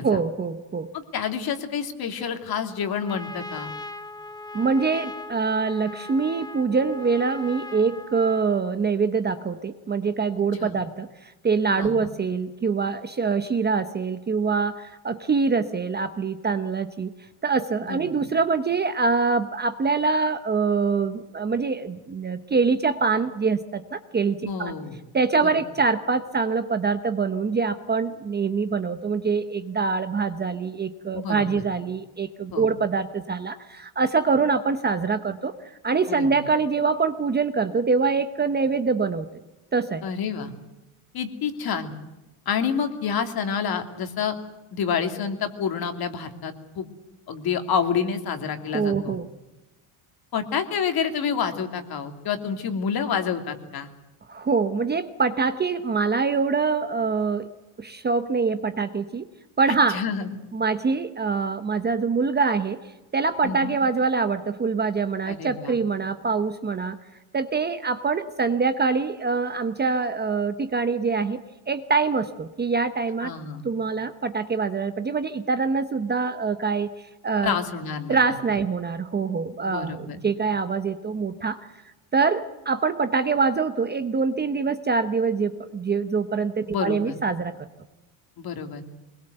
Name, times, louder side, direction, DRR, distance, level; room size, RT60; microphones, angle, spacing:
voice 1, 0.0-0.9 4.5-17.1 17.4-24.7 25.1-35.5 35.8-39.3 39.7-40.0 48.7-49.3 54.3-57.5 57.8-59.3 59.6-60.0 60.5-62.8 63.1-67.0 67.3-73.3 73.6-76.9 77.2-77.6 78.1-81.6 82.1-87.7, right 4 dB, 20° right, 10 dB, 0.9 m, -24 dB
voice 2, 0.9-3.7 10.6-10.8 11.8-12.1 17.9-18.1 24.4-25.0 25.4-25.5 31.1-31.5 32.5-32.7 36.2-36.4 40.0-40.5 41.1-41.9 42.5-44.3 44.7-46.9 47.3-49.1 50.3-53.9 59.7-60.4 63.4-63.8 65.3-65.8 73.2-73.7 77.4-78.2 79.6-80.2 86.7-87.2 88.4-88.8, left 7 dB, 45° left, 6 dB, 2.9 m, -28 dB
Trumpet, 2.7-8.7, left 2 dB, 10° left, 0.8 m, -39 dB
23.5 x 21.5 x 8.0 m, 1.0 s
cardioid pair, 150°, 50 cm